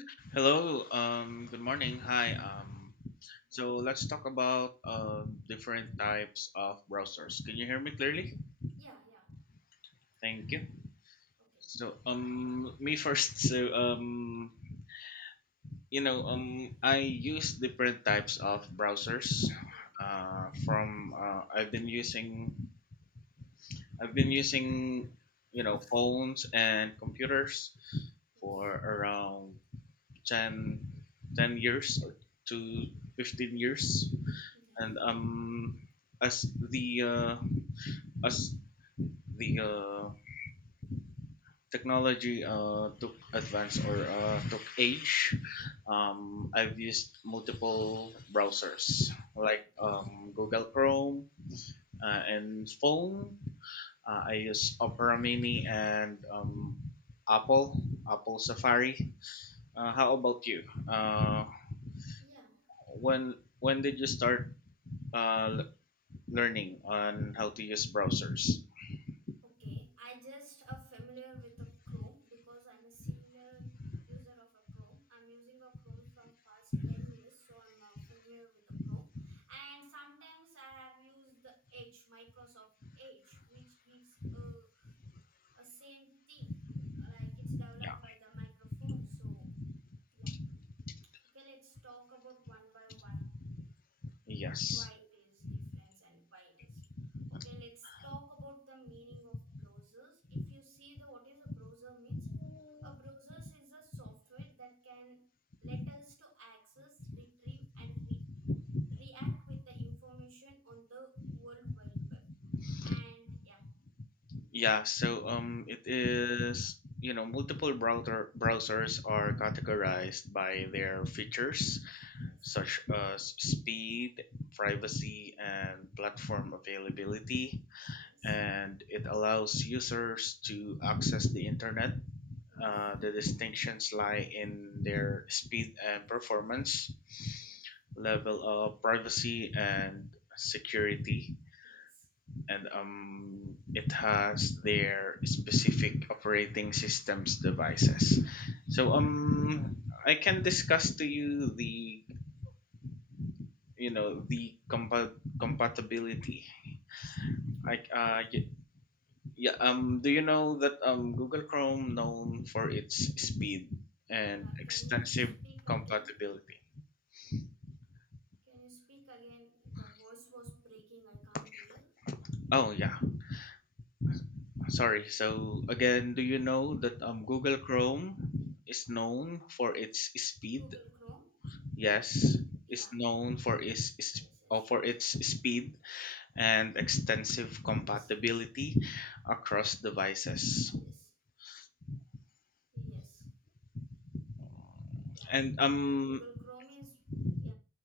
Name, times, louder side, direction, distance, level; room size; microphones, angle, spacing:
voice 1, 0.3-2.9 3.2-8.7 10.2-10.8 11.7-15.3 15.6-22.7 23.6-25.1 25.5-28.1 28.4-29.6 30.2-31.0 31.3-32.1 32.5-35.8 36.2-38.6 39.0-40.5 40.9-41.3 41.7-51.7 52.0-57.0 57.3-62.2 62.9-63.3 63.6-64.5 64.9-65.6 66.3-69.0 69.7-69.8 71.9-72.0 73.6-74.2 76.7-77.1 78.0-78.1 78.7-79.0 84.2-84.4 86.7-88.0 88.3-88.4 88.8-89.8 90.2-90.5 90.9-91.0 93.1-93.2 93.4-93.7 94.3-94.9 95.4-95.7 97.0-97.4 100.3-100.4 102.1-102.9 105.6-105.9 107.8-108.1 108.4-108.9 109.2-109.3 112.5-113.0 114.3-124.1 124.5-141.9 142.3-152.5 152.8-153.3 153.8-158.4 159.4-163.8 164.1-165.3 165.7-166.6 167.1-167.8 169.8-169.9 171.5-171.7 172.1-173.6 174.0-180.7 181.6-190.8 191.4-192.0 192.8-193.0 193.7-193.9 194.1-196.2 197.1-197.5, left 4 dB, 40° left, 0.7 m, -33 dB
voice 2, 8.8-9.4 11.4-11.7 19.7-19.9 25.6-25.9 28.4-28.7 34.5-34.8 49.4-49.7 50.5-50.6 62.2-62.7 69.4-73.8 74.1-84.9 85.5-86.5 87.0-89.6 90.1-90.3 91.0-93.4 94.7-96.8 97.3-102.3 102.8-105.3 105.6-108.2 109.0-112.2 112.8-113.7 122.2-122.6 127.9-128.4 132.5-132.8 137.4-137.6 141.6-142.1 147.7-147.8 158.0-158.3 164.3-166.2 168.5-172.0 180.5-181.4 182.7-183.0 184.1-184.5 187.8-188.1 190.7-191.1 192.7-193.3 195.1-195.4 196.0-197.0 197.4-197.5, right 3 dB, 80° right, 2.8 m, -56 dB
6.0 x 5.5 x 5.7 m
head